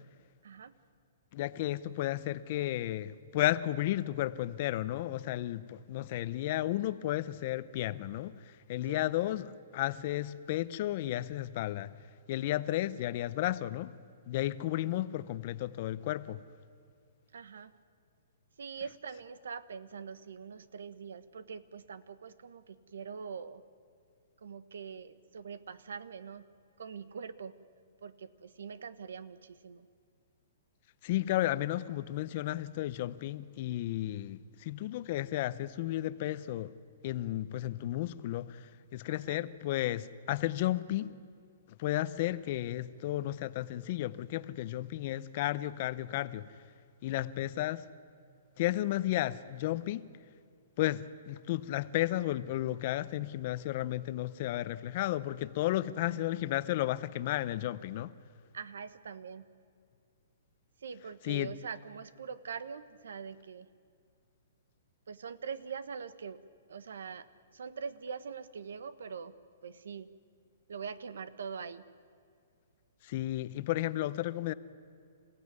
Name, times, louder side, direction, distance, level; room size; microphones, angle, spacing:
voice 1, 0.4-0.7 8.9-9.0 17.3-17.7 18.6-23.6 24.4-26.5 26.8-27.5 28.0-29.9 39.1-39.4 56.0-56.2 58.5-59.5 60.8-63.7 65.1-66.4 66.7-69.3 69.6-70.1 70.7-71.9, right 6 dB, 85° right, 1.2 m, -43 dB
voice 2, 1.3-11.9 12.3-14.0 14.3-16.4 31.0-36.7 37.0-41.1 41.8-46.5 47.0-47.9 48.6-50.1 50.8-58.1 61.2-61.5 73.0-74.5, left 14 dB, 45° left, 0.8 m, -33 dB
28.5 x 16.0 x 9.7 m
hypercardioid pair, 155°, 0 cm